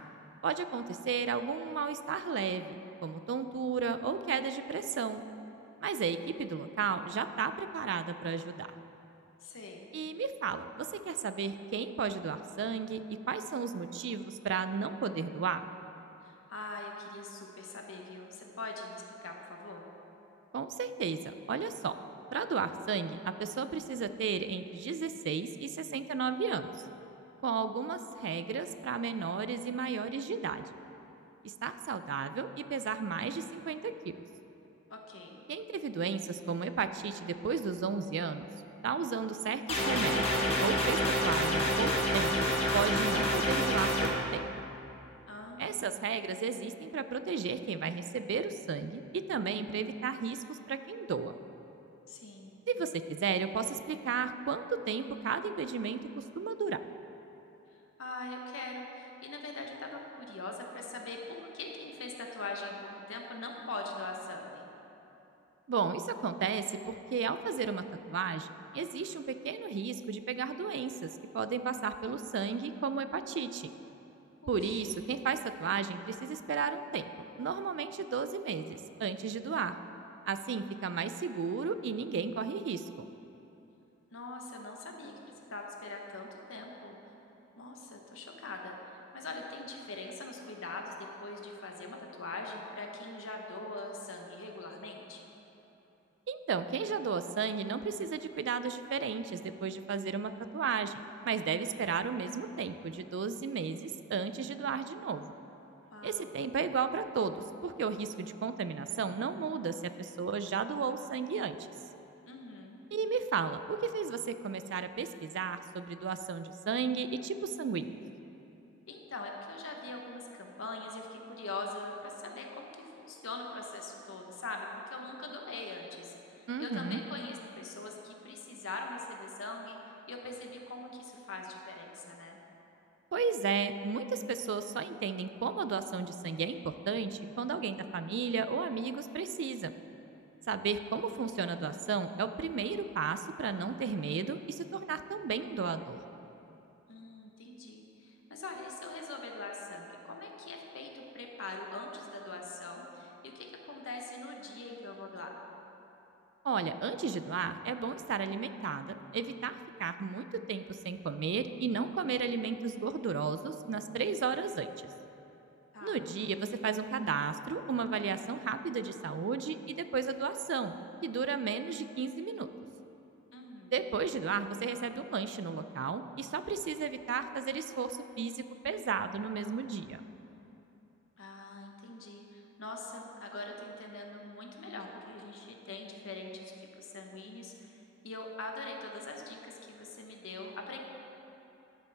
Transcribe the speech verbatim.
Pode acontecer algum mal-estar leve, como tontura ou queda de pressão, mas a equipe do local já está preparada para ajudar. Sei. E me fala, você quer saber quem pode doar sangue e quais são os motivos para não poder doar? Ah, eu queria super saber, viu? Você pode me explicar, por favor? Com certeza, olha só. Para doar sangue, a pessoa precisa ter entre dezesseis e sessenta e nove anos, com algumas regras para menores e maiores de idade. Estar saudável e pesar mais de cinquenta quilos. Ok. Quem teve doenças como hepatite depois dos onze anos, está usando certos remédios ou fez tatuagem há pouco tempo, pode não poder doar por tempo. Ah, Essas regras existem para proteger quem vai receber o sangue e também para evitar riscos para quem doa. sim. Se você quiser, eu posso explicar quanto tempo cada impedimento costuma durar. Ah, eu quero. E na verdade eu estava curiosa para saber por que quem fez tatuagem há pouco tempo não pode doar sangue. Bom, isso acontece porque ao fazer uma tatuagem, existe um pequeno risco de pegar doenças que podem passar pelo sangue, como hepatite. Por isso, quem faz tatuagem precisa esperar um tempo, normalmente doze meses, antes de doar. Assim fica mais seguro e ninguém corre risco. Nossa, eu não sabia que precisava esperar tanto tempo. Nossa, tô chocada. Mas olha, tem diferença nos cuidados depois de fazer uma tatuagem para quem já doa sangue regularmente? Então, quem já doa sangue não precisa de cuidados diferentes depois de fazer uma tatuagem, mas deve esperar o mesmo tempo, de doze meses, antes de doar de novo. Esse tempo é igual para todos, porque o risco de contaminação não muda se a pessoa já doou sangue antes. Uhum. E me fala, o que fez você começar a pesquisar sobre doação de sangue e tipos sanguíneos? Então, é porque eu já vi algumas campanhas e eu fiquei curiosa para saber como que funciona o processo todo, sabe? Porque eu nunca doei antes. Eu também Uhum. conheço pessoas que precisaram receber sangue e eu percebi como que isso faz diferença, né? Pois é, muitas pessoas só entendem como a doação de sangue é importante quando alguém da família ou amigos precisa. Saber como funciona a doação é o primeiro passo para não ter medo e se tornar também um doador. Hum, entendi. Mas olha, e se eu resolver doar sangue, como é que é feito o preparo antes da doação? E o que que acontece no dia em que eu vou doar? Olha, antes de doar, é bom estar alimentada, evitar ficar muito tempo sem comer e não comer alimentos gordurosos nas três horas antes. No Tá. dia, você faz um cadastro, uma avaliação rápida de saúde e depois a doação, que dura menos de quinze minutos. Uhum. Depois de doar, você recebe um lanche no local e só precisa evitar fazer esforço físico pesado no mesmo dia. Ah, entendi. Nossa, agora eu tô entendendo muito melhor porque a gente tem diferentes tipos sanguíneos e eu adorei todas as dicas que você me deu. Aprendi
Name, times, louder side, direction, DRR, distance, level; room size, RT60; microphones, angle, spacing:
voice 1, 0.4-2.8 3.0-5.2 5.8-8.7 9.9-13.0 13.3-15.6 20.5-21.9 22.3-26.7 27.4-30.7 31.4-34.2 35.5-38.5 38.8-40.3 40.6-42.3 42.7-44.5 45.6-51.3 52.7-56.8 65.7-68.5 68.7-71.1 71.3-73.7 74.5-77.1 77.4-79.7 80.2-83.1 96.3-100.9 101.2-105.3 106.0-111.6 112.9-117.9 126.5-127.0 133.1-139.7 140.5-146.0 156.4-164.7 165.8-170.7 171.0-172.5 173.7-180.0, right 6 dB, 65° right, 12 dB, 0.3 m, -34 dB
voice 2, 9.4-9.9 16.2-19.9 34.9-35.4 45.3-46.0 52.1-52.6 58.0-64.6 74.4-75.0 84.1-87.0 87.6-88.8 89.1-95.2 105.9-106.4 112.3-112.8 118.9-132.4 146.9-155.3 165.7-166.0 173.3-173.8 181.2-190.8, left 2 dB, 90° left, 2 dB, 1.0 m, -43 dB
sound 1, 39.7-44.1, left 1 dB, 30° left, 1.0 m, -28 dB
12.0 x 7.0 x 3.4 m, 3.0 s
head